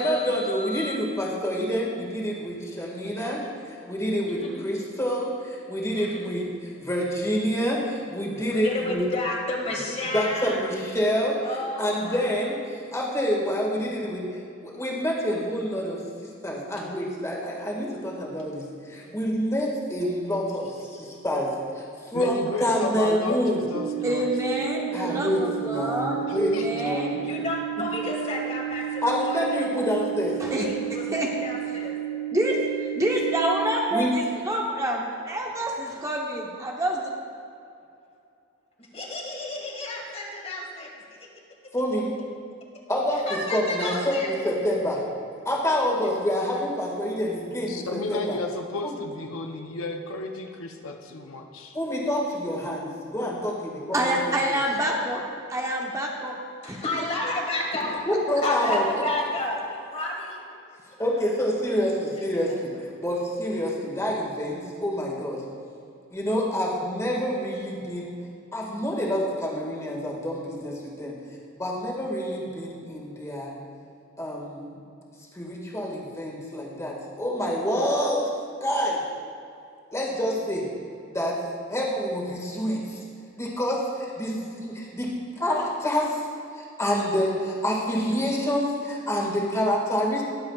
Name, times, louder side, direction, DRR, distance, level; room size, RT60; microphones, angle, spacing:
voice 1, 0.0-9.1 10.0-23.6 24.9-27.3 27.9-28.1 28.5-28.6 29.0-30.4 33.9-34.1 41.7-42.2 42.9-45.0 45.5-48.4 48.8-49.0 51.7-54.6 58.1-58.9 61.0-62.7 63.0-65.4 66.1-68.1 68.5-71.2 71.6-73.5 74.2-74.8 75.3-78.3 78.6-79.0 79.9-80.7 81.1-81.4 81.7-83.0 83.4-86.3 86.5-90.2, equal, 15° left, -3 dB, 1.9 m, -27 dB
voice 2, 0.6-1.0 4.3-4.6 6.0-6.1 8.5-10.5 11.5-12.1 20.9-21.0 27.2-29.4 30.4-30.5 31.1-32.0 38.9-40.9 43.3-44.3 56.6-58.0 58.4-59.6 59.8-60.4 62.5-62.6, left 2 dB, 35° left, -1 dB, 1.8 m, -31 dB
voice 3, 22.1-24.3 26.3-26.6 47.7-51.7, left 2 dB, 85° left, 3 dB, 0.7 m, -33 dB
sound 1, 23.7-33.7, right 13 dB, 60° right, 0.8 m, -32 dB
voice 4, 24.0-27.3 30.4-31.3 31.7-31.8 32.3-37.1 53.9-55.2 55.5-56.3 56.6-56.8, right 1 dB, 15° right, -1 dB, 0.9 m, -27 dB
21.5 x 7.6 x 2.4 m, 2.6 s
head